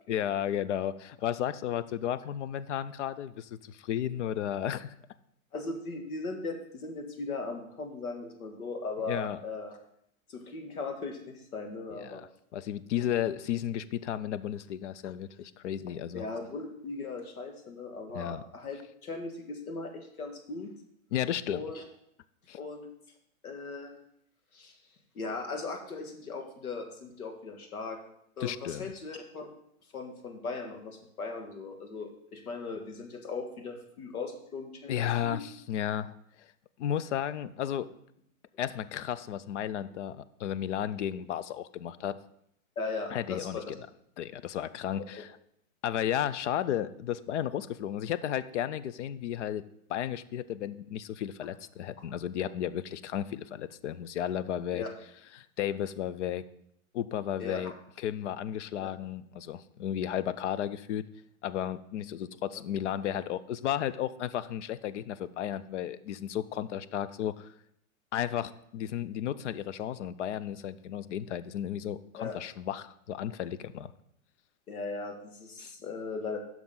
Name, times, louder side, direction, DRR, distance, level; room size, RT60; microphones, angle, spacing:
voice 1, 0.1-4.9 9.1-9.4 11.9-16.2 18.2-18.4 21.1-21.6 22.5-22.6 28.4-28.9 34.9-36.5 36.8-37.9 38.6-42.2 43.1-43.8 44.2-45.3 45.8-54.8 55.3-56.4 56.9-57.7 58.0-61.0 61.4-67.5 68.1-73.9 75.6-75.7, left 10 dB, 55° left, 15 dB, 0.5 m, -33 dB
voice 2, 5.5-9.8 10.3-12.2 16.1-20.7 21.5-21.8 22.6-22.9 23.4-23.9 24.5-24.8 25.2-28.0 28.4-29.5 29.9-35.4 42.8-43.7 54.7-54.9 57.4-57.6 58.8-58.9 72.2-72.4 74.7-76.4, left 3 dB, 90° left, 4 dB, 1.8 m, -38 dB
9.2 x 6.1 x 3.8 m, 0.72 s
hypercardioid pair, 145°, 42 cm